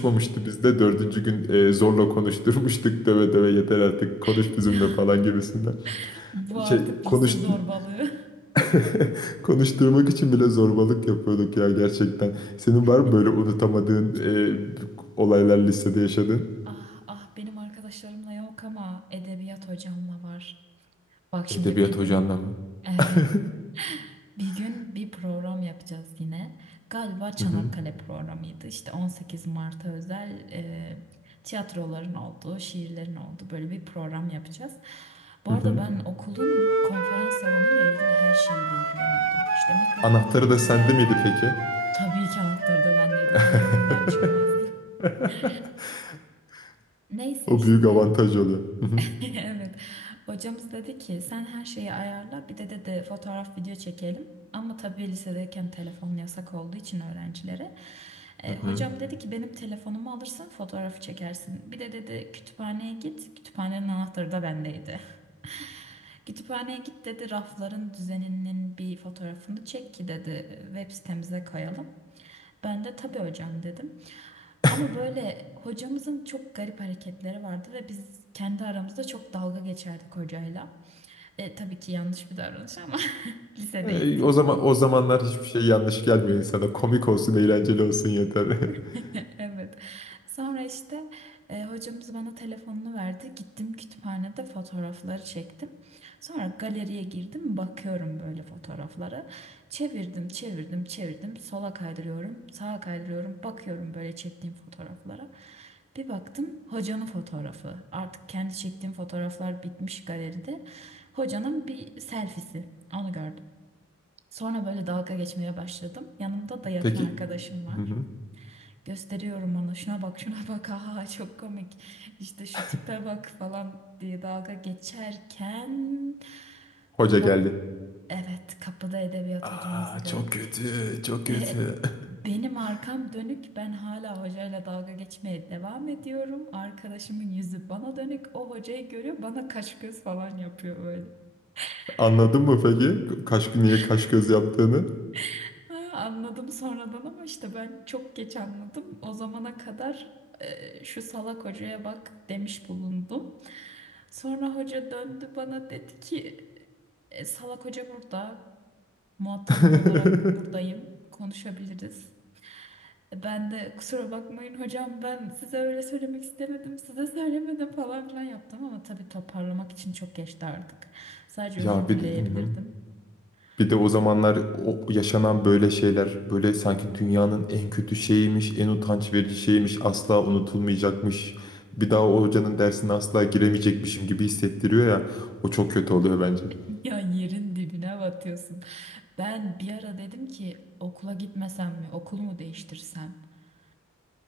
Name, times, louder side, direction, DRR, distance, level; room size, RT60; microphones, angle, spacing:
voice 1, 0.0-5.8 6.7-6.9 7.1-7.6 8.6-14.9 15.2-16.5 21.5-22.5 23.0-23.4 27.4-27.7 35.5-35.8 40.0-41.5 43.3-44.3 45.0-46.2 46.5-46.7 47.5-49.0 58.5-58.8 74.6-74.8 83.8-88.7 116.8-117.1 117.8-118.1 122.5-122.8 127.0-127.5 129.4-131.7 142.0-144.9 159.5-160.4 171.6-172.5 173.6-186.4, left 1 dB, 20° left, 11 dB, 0.6 m, -22 dB
voice 2, 4.2-5.2 5.8-8.3 16.7-20.5 21.3-22.2 22.8-23.2 23.8-41.3 41.9-44.7 45.3-45.6 47.1-48.1 49.0-54.3 54.5-62.3 62.6-63.3 63.5-65.2 65.4-78.1 78.3-84.1 88.7-113.4 114.3-117.9 118.4-126.8 127.2-127.3 128.1-130.3 131.3-131.6 132.1-141.1 141.6-142.2 143.6-144.3 145.1-150.1 150.4-152.0 152.3-156.4 157.1-158.4 159.2-160.9 161.2-162.0 162.4-170.7 170.9-172.7 173.4-173.6 186.7-193.2, right 2 dB, 30° right, 12 dB, 0.6 m, -34 dB
Wind instrument woodwind instrument, 36.4-44.7, right 3 dB, 65° right, 1.1 m, -24 dB
16.0 x 9.2 x 6.3 m, 1.3 s
head